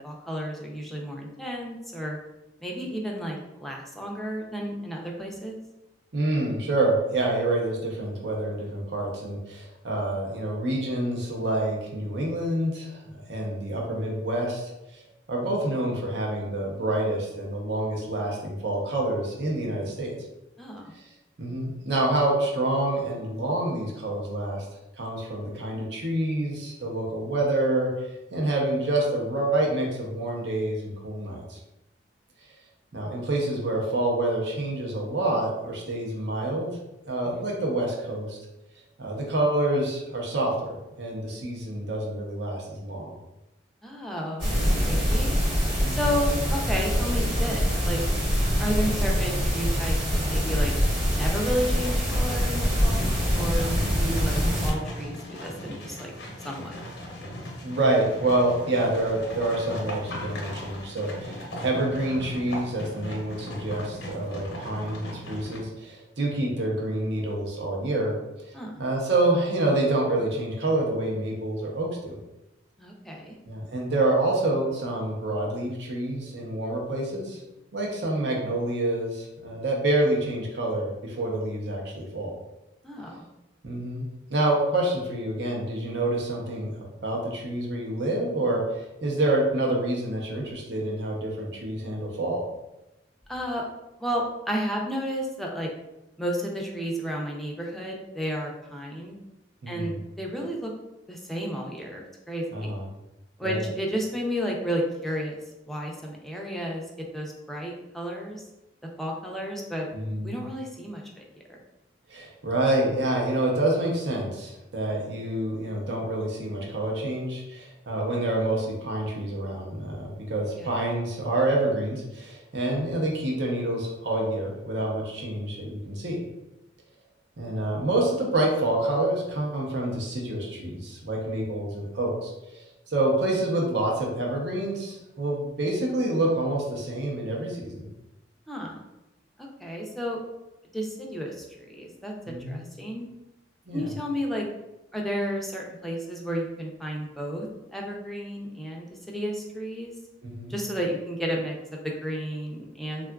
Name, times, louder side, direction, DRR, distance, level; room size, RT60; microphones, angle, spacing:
voice 1, 0.0-2.2 2.6-5.6 20.6-20.8 37.2-37.4 43.8-45.3 46.0-48.0 48.6-50.0 50.3-50.7 51.1-53.7 54.0-56.1 56.4-56.8 68.5-68.8 72.8-73.4 82.8-83.2 93.3-93.6 94.0-95.7 96.2-99.2 99.7-100.7 101.1-102.7 103.4-105.4 105.7-106.8 107.1-108.4 109.0-109.9 110.2-111.6 120.5-120.7 138.5-138.8 139.4-140.2 140.7-143.1 143.7-144.4 144.9-149.9 150.5-153.1, equal, ahead, -1 dB, 0.4 m, -32 dB
voice 2, 6.1-13.0 13.3-14.6 14.9-15.0 15.3-20.1 20.9-21.0 21.4-24.6 25.0-31.6 32.9-36.7 37.1-38.4 39.0-40.7 41.0-43.1 45.8-46.0 53.6-53.9 57.6-68.1 68.8-72.2 73.4-77.4 77.7-82.3 83.6-86.7 87.0-92.4 99.6-100.0 102.5-102.8 103.4-103.6 109.9-110.4 112.1-126.2 127.4-137.9 142.3-142.6 143.7-143.9 150.2-150.5, right 1 dB, 70° right, -1 dB, 0.7 m, -27 dB
sound 1, 44.4-54.7, equal, 30° right, 1.0 m, -24 dB
sound 2, 51.1-65.6, left 1 dB, 70° left, 0.7 m, -38 dB
3.6 x 2.3 x 2.2 m, 0.94 s
head